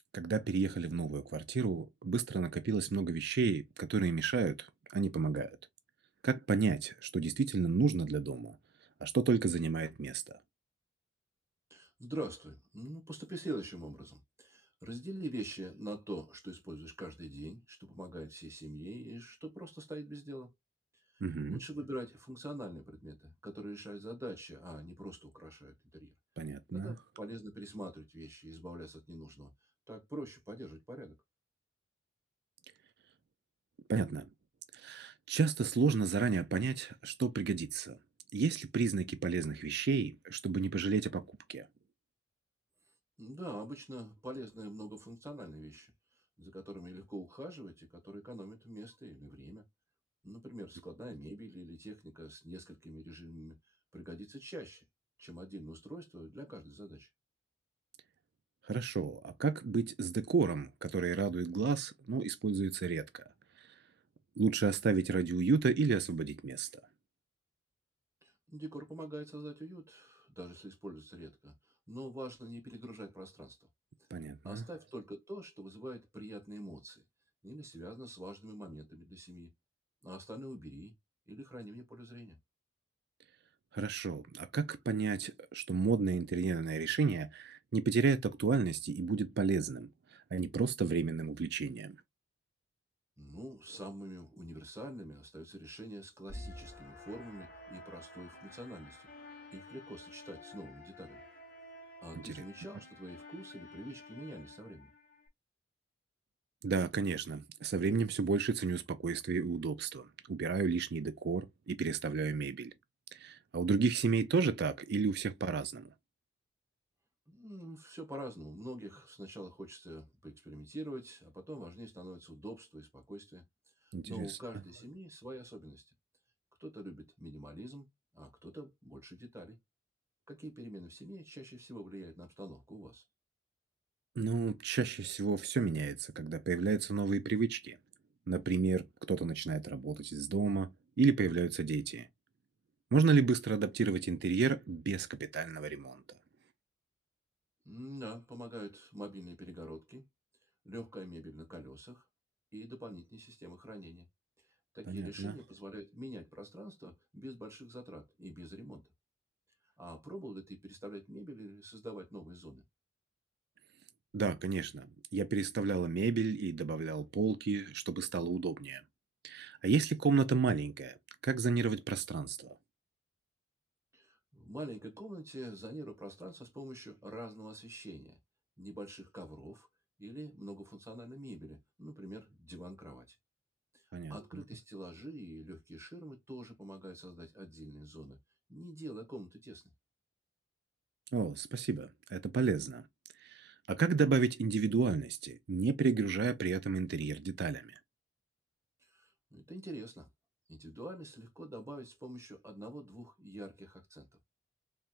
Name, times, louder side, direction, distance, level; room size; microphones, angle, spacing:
voice 1, 0.1-5.6 6.2-8.6 9.0-10.2 21.2-21.6 26.4-26.9 33.9-34.3 34.7-38.0 38.3-41.2 41.5-41.7 58.6-63.0 64.4-66.7 74.1-74.6 83.7-92.0 102.2-102.3 106.6-112.7 113.1-115.9 123.9-124.4 134.2-137.8 138.3-140.7 141.0-142.1 142.9-146.0 154.9-155.3 164.1-168.8 169.2-170.9 171.2-172.6 183.9-184.4 191.1-192.8 193.2-197.7, right 5 dB, 60° right, 0.4 m, -32 dB
voice 2, 11.7-20.5 20.9-26.1 26.7-29.5 29.9-31.2 43.2-49.6 50.2-54.8 55.2-57.1 68.2-73.6 74.4-77.0 77.4-79.5 80.0-80.9 81.3-82.4 93.2-99.1 99.5-101.2 102.0-104.9 117.3-123.4 123.8-125.9 126.6-127.9 128.1-129.6 130.3-133.0 147.6-150.0 150.6-152.1 152.5-154.0 154.4-158.8 159.8-162.6 173.9-178.2 178.6-179.7 180.0-183.1 183.7-188.2 188.5-189.7 198.8-200.1 200.5-204.1, right 1 dB, 15° right, 1.3 m, -46 dB
sound 1, 96.3-105.3, left 1 dB, 50° left, 2.3 m, -51 dB
4.3 x 3.4 x 2.4 m
head